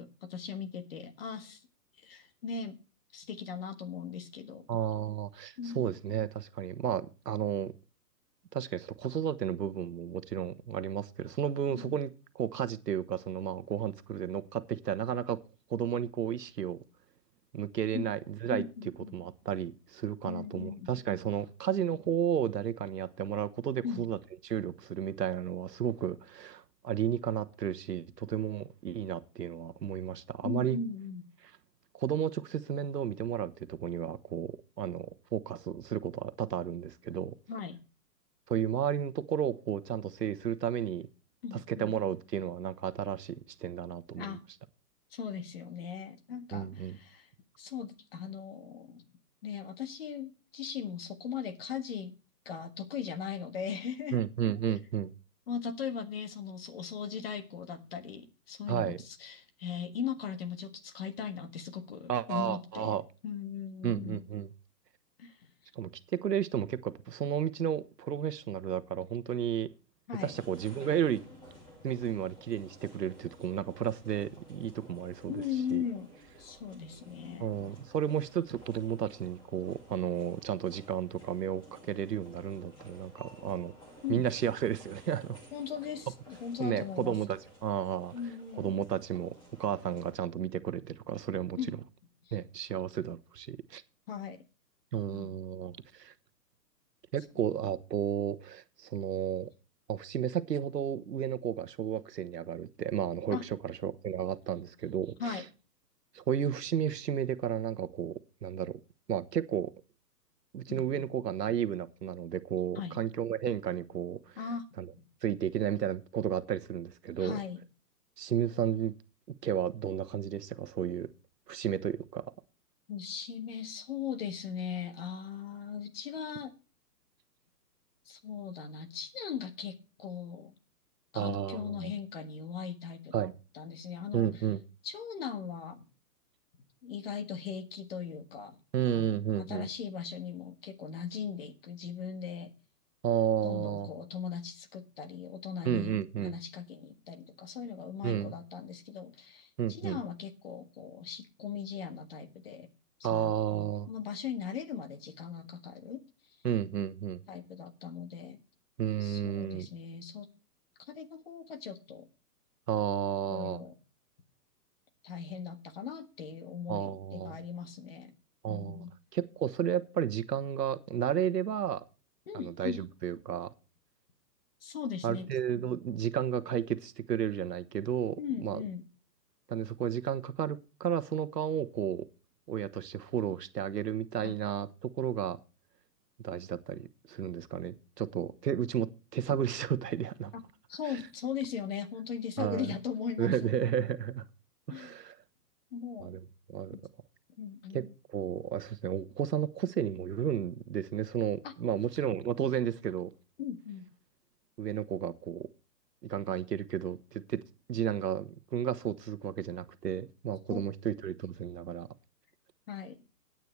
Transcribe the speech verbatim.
私は見てて、ああ、ね、素敵だなと思うんですけど。ああ、うん、そうですね。確かに。まあ、あの、確かにその子育ての部分ももちろんありますけど、その分、そこにこう家事っていうか、そのまあご飯作るで乗っかってきたら、なかなか子供にこう意識を向けれない、づらいっていうこともあったりするかなと思う。確かにその家事の方を誰かにやってもらうことで子育てに注力するみたいなのはすごく理にかなってるし、とてもいいなっていうのは思いました。あまり子供を直接面倒を見てもらうっていうところには、こう、あの、フォーカスすることは多々あるんですけど、はい。そういう周りのところをこうちゃんと整理するために助けてもらうっていうのはなんか新しい視点だなと思いました。そうですよね。なんか、うんうん、そう、あの、ね、私自身もそこまで家事が得意じゃないのでうんうんうんうん、まあ、例えばね、そのお掃除代行だったり、そういうの、はい、えー、今からでもちょっと使いたいなってすごく思って。ああ、うんうんうん。しかも来てくれる人も結構やっぱその道のプロフェッショナルだから本当に下手したらこう自分がやるより隅々まで綺麗にしてくれるっていうところもなんかプラスでいいとこもありそうですし、うん、そうですね、うん、それも一つ子どもたちにこうあのちゃんと時間とか目をかけれるようになるんだったらなんかあのみんな幸せですよね。あの本当です。本当ね、子どもたち、ああ、うん、子どもたちもお母さんがちゃんと見てくれてるからそれはもちろん、ね、幸せだろうし。はい。うん、結構、あと、その、まあ節目先ほど上の子が小学生に上がるって、まあ、あの保育あ、所から小学生に上がったんですけど、はい。そういう節目節目でからなんかこう、なんだろう、まあ結構、うちの上の子がナイーブな子なので、こはう、い。環境の変化にこう、あ、なんだついていけないみたいなことがあったりするんですけはど、い。清水さん家はどんな感じでしたか、そういう節目というか。節目、そうですね。ああ、うちは、そうだな、次男が結構、あ環境のあ、変化に弱いタイプだはっい。たんですね。あうの、んうん。長男は意外と平気というか、うんうんうんう新ん。しい場所にも結構馴染んでいく、自分であどんどんあ、こう友達作ったり、大人うんにうんうん。話しかけに行ったりとか、そういうのがうまうい子だんったんですけど、うん次う男ん。は結構こう、引っ込み思案なタイプで、あその、あ、まあ、場所に慣れるまで時間がかかるうんうんうん。タイプだったので、うそうでーすん。ね、そ、彼の方がちょっと、あこう、大変だったかなっていうあ、思い出があありますね。あ、うああ。ん。結構それやっぱり時間が慣れれば、うあのんう大丈夫ん。というか、そうですあるね。程度時間が解決してくれるじゃないけうど、んまあ、うん。なんでそこは時間かかるから、その間をこう、親としてフォローしてあげるみたいあ、なところが大事だったりするんですかね。ちょっと、て、うちも手探り状態で、あの、あ、そう、そうですよね。本当に手探りだと思いそまれす。で、あ、もでも、あるな。う、うんう結ん。構、あ、そうですね、お子さんの個性にもよるんですね。その、あ、まあもちろん、まあ当然ですけど、うんうん。上の子がこう、ガンガンいけるけどって言って、次男が、君がそう続くわけじゃなくて、まあ子供そ一人一人当然ながら、う、はい。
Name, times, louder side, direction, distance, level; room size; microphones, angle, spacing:
voice 1, 0.0-1.6 2.0-2.8 3.1-4.6 5.6-5.9 11.7-12.0 17.9-18.1 18.5-19.1 20.2-20.9 23.8-24.0 30.4-31.3 37.5-37.8 41.4-41.9 44.2-44.4 45.1-47.3 47.6-49.1 49.4-52.1 52.4-54.2 54.6-54.8 55.5-63.0 63.2-64.2 65.2-65.3 70.1-70.3 75.3-76.1 76.4-77.5 84.0-84.2 85.5-87.2 88.1-88.7 91.6-91.7 92.3-92.4 94.1-94.4 95.1-95.6 103.3-103.4 105.2-105.4 110.7-111.1 112.7-113.0 114.4-114.6 114.9-115.0 117.2-117.6 122.9-126.5 128.0-130.5 131.1-133.3 133.5-134.3 134.8-135.9 136.8-138.6 138.9-142.5 143.4-145.9 146.2-152.7 153.1-153.3 153.9-156.0 157.3-158.4 159.0-160.3 160.8-162.1 163.3-163.8 165.0-168.1 168.5-168.9 172.3-172.8 174.6-175.3 178.2-178.9 184.2-184.3 190.3-190.4 190.7-193.5 194.7-194.9 195.7-196.1 196.7-196.9 197.4-197.9 201.4-201.5 203.4-203.9 210.5-210.6 212.7-213.0, left 7 dB, 35° left, 1.6 m, -39 dB
voice 2, 4.7-7.7 8.5-12.1 12.3-15.4 15.7-16.8 17.5-18.6 19.1-24.2 24.4-30.8 31.9-37.3 38.5-41.1 41.7-44.4 46.5-47.0 54.1-55.1 58.7-59.0 62.1-63.0 63.8-64.5 65.8-69.7 70.2-71.2 71.8-75.4 75.7-75.8 77.4-83.7 84.1-85.4 86.6-88.1 88.6-89.3 89.6-91.6 92.3-93.8 94.9-96.1 97.1-99.5 99.9-105.4 106.1-108.8 109.1-109.7 110.5-114.4 114.8-114.9 115.2-117.4 118.2-118.9 119.4-121.1 121.5-122.2 131.1-131.9 133.1-133.3 134.1-134.6 138.7-139.7 143.0-143.9 145.6-146.3 148.0-148.3 149.6-150.0 153.0-153.9 156.4-157.2 158.8-159.7 162.7-163.6 166.7-167.4 168.4-168.8 169.1-171.8 172.3-173.5 175.0-178.6 179.5-182.0 182.5-185.4 186.2-190.3 192.4-192.7 193.2-194.2 194.7-195.2 196.0-196.2 196.5-196.8 197.7-203.1 204.6-205.5 206.0-207.4 207.7-211.9, right 9 dB, 70° right, 1.3 m, -32 dB
sound 1, 70.2-90.1, equal, 10° left, 2.3 m, -55 dB
16.5 x 9.0 x 3.3 m
hypercardioid pair, 170°, 50 cm